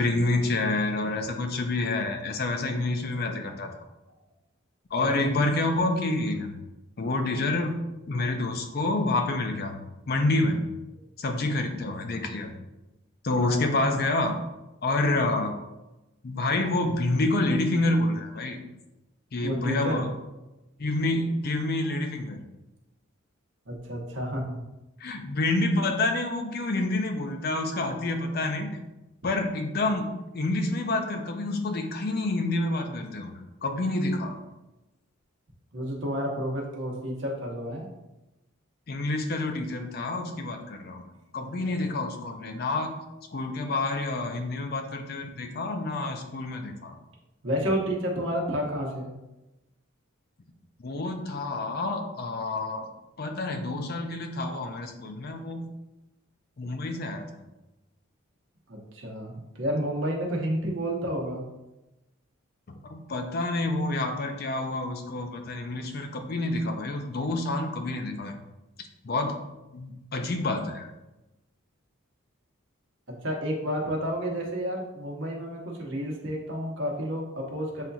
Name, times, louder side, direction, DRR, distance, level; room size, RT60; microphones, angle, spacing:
voice 1, 0.0-3.7 4.9-6.5 7.0-7.7 8.1-9.7 10.1-10.6 11.2-12.5 13.2-14.3 14.8-15.6 16.2-18.6 19.3-20.1 20.8-22.4 25.0-28.7 29.2-30.1 30.3-33.3 33.6-34.4 38.9-41.0 41.3-42.9 43.3-47.0 50.8-52.9 53.2-55.6 56.6-57.3 62.9-68.3 69.0-69.3 69.7-70.9, left 2 dB, 45° left, 5 dB, 0.5 m, -28 dB
voice 2, 13.3-13.7 19.4-20.1 23.7-24.7 35.7-37.9 41.4-41.8 47.4-49.1 58.7-61.4 73.2-77.9, equal, 60° right, -1 dB, 1.0 m, -30 dB
7.4 x 2.7 x 2.3 m, 1.0 s
head